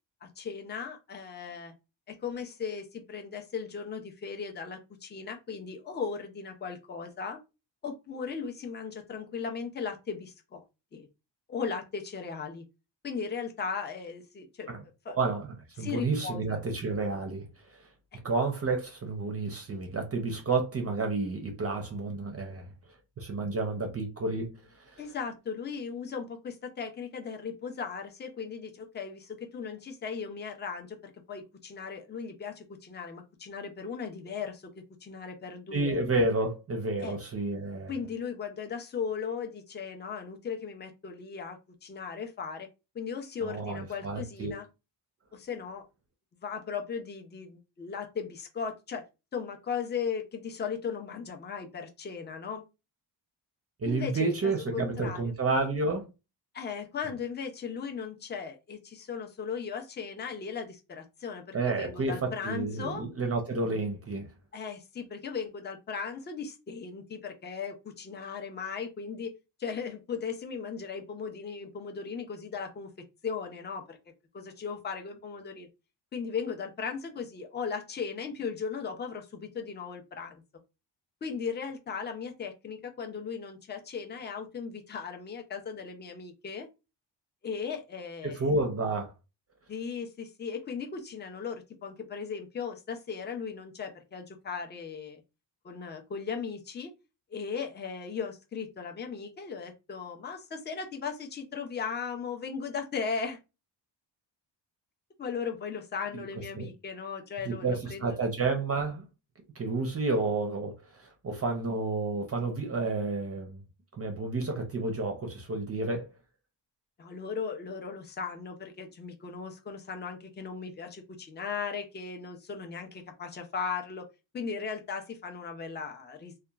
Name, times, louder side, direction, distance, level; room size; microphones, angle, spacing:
voice 1, 0.2-1.7 2.1-7.4 7.8-10.6 10.9-11.1 11.5-12.7 13.0-14.7 15.0-15.2 15.8-16.6 25.0-35.9 37.0-37.2 37.9-42.7 42.9-44.7 45.3-45.8 46.4-49.0 49.3-52.6 53.8-55.2 56.5-63.1 64.5-69.3 69.6-72.9 73.2-74.0 74.3-75.7 76.1-80.4 81.2-86.7 87.4-88.4 89.7-95.2 95.6-96.9 97.3-103.4 105.2-108.2 117.0-124.1 124.3-126.4, left 6 dB, 25° left, 0.4 m, -37 dB
voice 2, 15.1-15.5 15.8-17.5 18.2-22.7 23.2-24.5 24.9-25.0 35.7-37.9 43.4-44.5 53.8-56.1 61.5-64.3 88.2-89.1 106.6-106.7 107.5-109.1 109.6-113.6 114.0-116.1, right 3 dB, 35° right, 0.5 m, -30 dB
2.8 x 2.2 x 2.3 m
cardioid pair, 120°, 45 cm